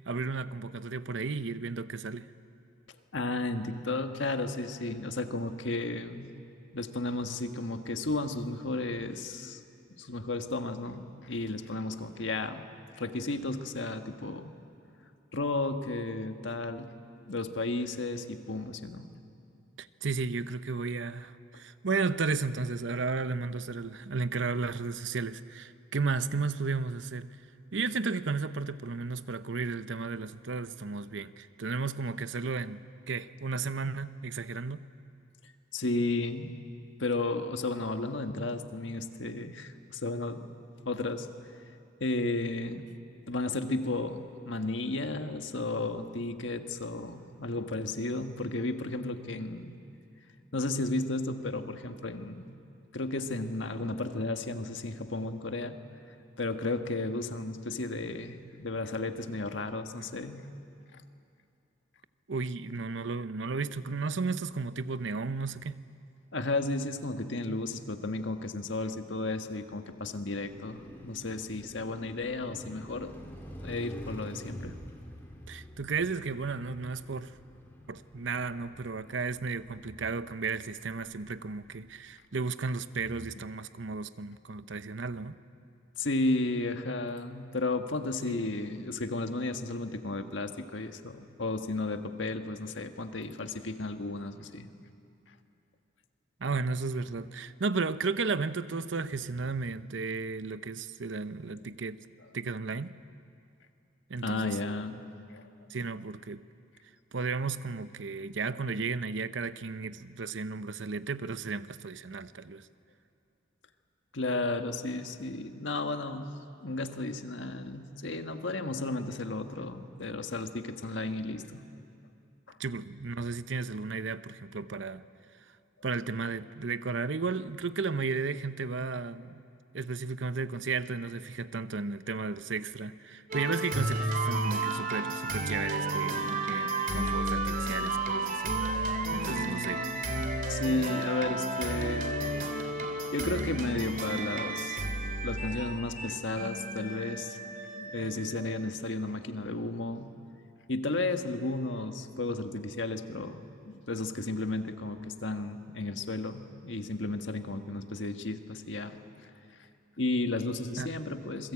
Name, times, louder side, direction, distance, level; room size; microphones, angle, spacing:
voice 1, 0.1-2.3 19.8-27.3 27.7-34.8 62.3-65.8 75.5-77.3 77.9-85.4 88.3-88.7 96.4-102.0 102.3-102.9 104.1-104.6 105.7-106.4 107.1-112.7 122.6-125.0 125.8-129.4 129.7-138.6 139.1-139.8 160.8-160.9, right 4 dB, 80° right, 0.8 m, -34 dB
voice 2, 3.1-6.3 6.7-9.6 10.0-12.7 13.0-14.5 15.3-16.9 17.2-19.1 35.7-36.5 37.0-40.5 40.8-41.3 42.0-42.9 43.3-49.8 50.5-52.6 52.9-55.8 56.4-60.5 60.9-61.0 66.3-73.2 73.6-74.8 83.4-83.5 86.0-94.7 104.2-105.0 105.3-105.4 114.1-116.3 116.6-121.6 122.5-122.6 139.3-140.0 140.5-142.2 143.1-147.4 147.8-150.1 150.7-159.3 160.0-161.5, left 2 dB, 80° left, 1.5 m, -33 dB
Car passing by, 70.0-82.1, equal, 10° left, 2.9 m, -48 dB
sound 1, 133.3-148.4, right 2 dB, 45° right, 2.7 m, -32 dB
27.5 x 22.0 x 8.6 m
head